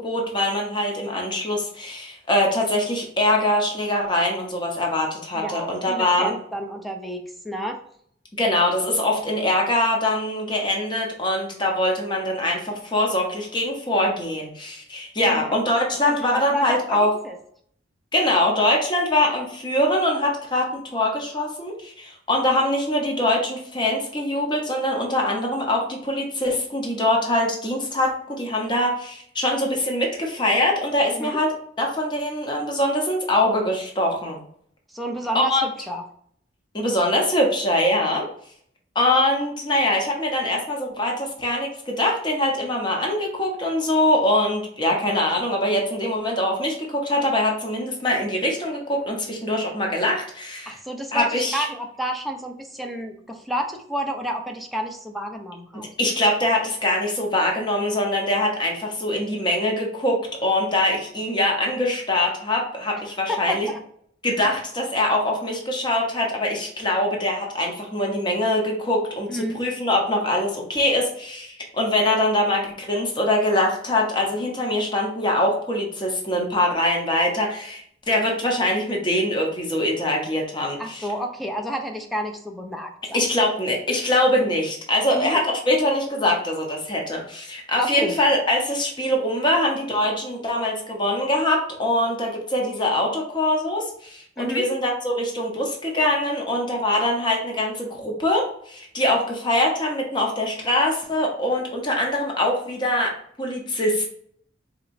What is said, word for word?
weil man halt im Anschluss äh, tatsächlich Ärger, Schlägereien und sowas erwartet hatte. Ja, Und da viele war Fans dann unterwegs, ne? Genau, das ist oft in Ärger dann geendet und da wollte man dann einfach vorsorglich gegen vorgehen. Ja, und Deutschland war dann halt auch, Polizist. genau, Deutschland war am Führen und hat gerade ein Tor geschossen. Und da haben nicht nur die deutschen Fans gejubelt, sondern unter anderem auch die Polizisten, die dort halt Dienst hatten, die haben da schon so ein bisschen mitgefeiert und da ist mir Mhm. halt da von denen äh, besonders ins Auge gestochen. So ein besonders Und hübscher. ein besonders hübscher, ja. Und naja, ich habe mir dann erstmal so weiters gar nichts gedacht, den halt immer mal angeguckt und so. Und ja, keine Ahnung, ob er jetzt in dem Moment auch auf mich geguckt hat, aber er hat zumindest mal in die Richtung geguckt und zwischendurch auch mal gelacht. Ach so, das wollte Hab ich fragen, ich, ob da schon so ein bisschen geflirtet wurde oder ob er dich gar nicht so wahrgenommen hat. ich glaube, der hat es gar nicht so wahrgenommen, sondern der hat einfach so in die Menge geguckt. Und da ich ihn ja angestarrt habe, habe ich wahrscheinlich gedacht, dass er auch auf mich geschaut hat, aber ich glaube, der hat einfach nur in die Menge geguckt, um zu Mhm. prüfen, ob noch alles okay ist. Und wenn er dann da mal gegrinst oder gelacht hat, also hinter mir standen ja auch Polizisten ein paar Reihen weiter, der wird wahrscheinlich mit denen irgendwie so interagiert haben. Ach so, okay, also hat er dich gar nicht so bemerkt, Ich sagst du. glaube nicht. Ich glaube nicht. Also er hat Mhm. auch später nicht gesagt, dass er das hätte. Auf jeden Okay. Fall, als das Spiel rum war, haben die Deutschen damals gewonnen gehabt und da gibt's ja diese Autokorsos und wir Mhm. sind dann so Richtung Bus gegangen und da war dann halt eine ganze Gruppe, die auch gefeiert haben, mitten auf der Straße und unter anderem auch wieder Polizisten.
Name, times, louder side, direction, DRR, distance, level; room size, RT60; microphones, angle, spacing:
voice 1, 0.0-6.3 8.4-17.1 18.1-20.6 20.9-31.5 31.8-34.4 35.3-35.6 36.7-38.3 38.9-50.8 51.1-51.7 56.0-63.7 64.2-81.1 83.1-103.1 103.4-104.1, left 1 dB, 25° left, 0 dB, 0.8 m, -23 dB
voice 2, 5.3-7.8 15.3-15.6 16.0-17.4 31.1-31.4 34.9-36.0 50.7-55.8 63.3-63.8 69.3-69.6 80.8-83.2 85.1-85.4 87.8-88.2 94.4-94.7, equal, ahead, 4 dB, 0.4 m, -30 dB
4.0 x 2.8 x 2.6 m, 0.64 s
head